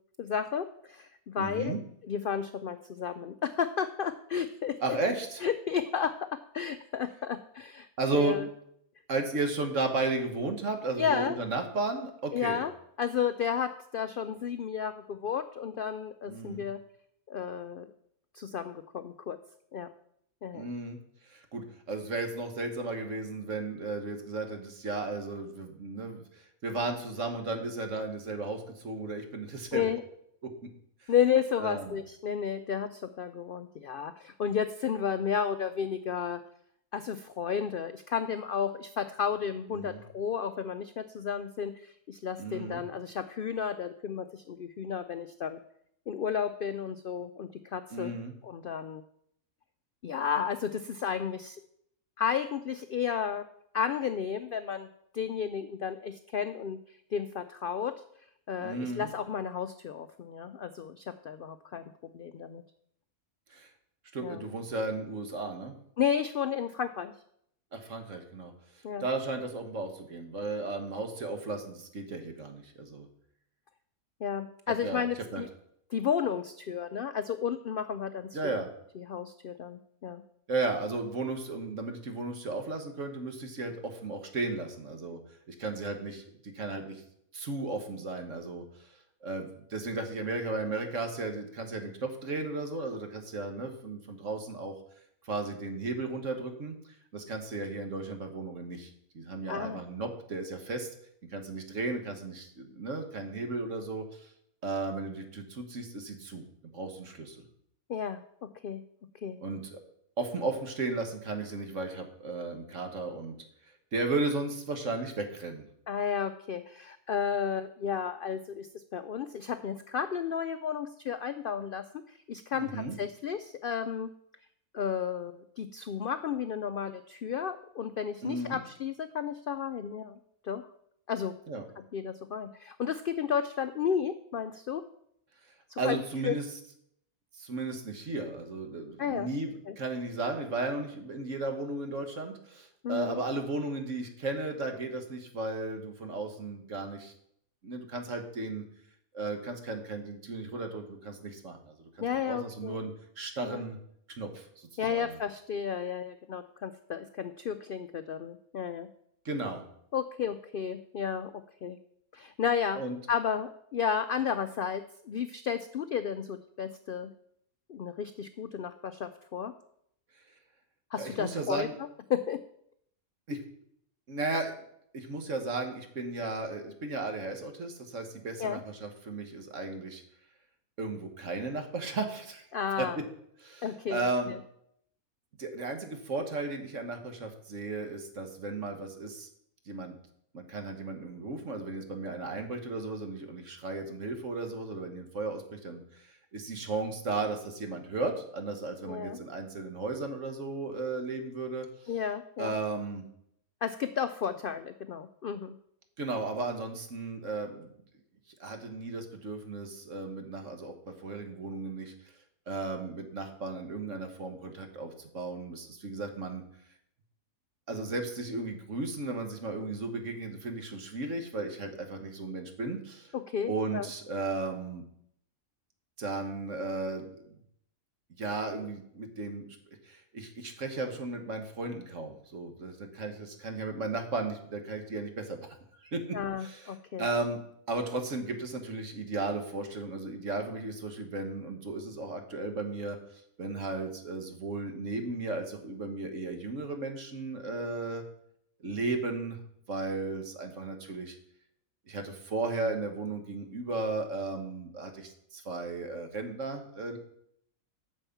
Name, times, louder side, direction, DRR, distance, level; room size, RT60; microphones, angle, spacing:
voice 1, 0.2-1.8 2.1-4.8 5.4-6.3 6.5-7.9 8.1-8.5 11.0-11.4 12.3-12.7 13.0-16.8 17.3-17.9 18.3-19.4 19.7-19.9 20.4-20.7 29.7-30.0 31.1-36.4 36.9-45.6 46.1-48.1 48.4-49.0 50.0-51.6 52.2-53.5 53.7-54.9 55.1-57.9 58.5-61.8 62.1-62.6 64.2-64.4 66.0-67.1 68.8-69.0 74.2-75.5 75.9-78.6 79.0-80.2 99.5-99.8 107.9-108.8 109.2-109.4 115.9-124.1 124.7-130.2 130.4-130.6 131.1-131.3 131.8-134.8 135.7-136.0 136.2-136.4 139.0-139.3 139.7-139.8 142.8-143.2 152.0-152.8 153.4-153.6 154.8-158.9 159.9-161.3 161.6-161.8 162.1-162.8 163.1-167.1 167.7-169.5 170.9-171.7 172.1-172.4 178.4-178.6 182.5-183.0 183.6-184.4 198.8-199.2 201.9-202.5 203.6-205.6 223.1-223.9 236.1-237.1, left 7 dB, 80° left, 11 dB, 0.5 m, -32 dB
voice 2, 1.4-1.8 4.8-5.4 8.0-8.4 9.1-12.6 16.3-16.6 20.5-21.0 21.2-29.8 30.4-30.5 31.0-31.1 31.6-31.9 39.7-40.0 42.4-42.8 47.9-48.3 58.6-59.1 63.5-63.7 64.1-65.7 67.7-68.5 69.0-73.1 74.8-75.4 78.3-78.7 80.5-85.2 85.5-87.0 87.3-88.9 89.2-94.7 95.2-96.8 97.1-100.9 101.3-104.3 104.6-106.4 106.7-107.4 109.4-109.8 110.2-113.3 113.9-115.7 122.5-123.0 128.2-128.6 131.5-131.6 135.8-136.4 137.3-147.1 147.6-148.6 149.1-153.8 154.2-155.2 159.2-159.6 162.7-163.0 171.0-171.7 173.3-173.4 174.1-174.5 174.9-180.0 180.8-182.5 182.8-182.9 183.4-184.3 185.4-189.3 189.7-190.0 190.3-201.9 202.4-203.0 206.0-207.7 208.4-211.9 212.5-216.4 217.7-223.1 223.5-224.8 226.0-227.1 228.2-229.5 229.8-235.5 235.8-237.4 237.7-248.0 248.6-249.4 249.7-251.2 251.9-257.0, right 3 dB, 60° right, 5 dB, 1.7 m, -35 dB
9.0 x 6.3 x 7.1 m, 0.72 s
omnidirectional pair, 1.5 m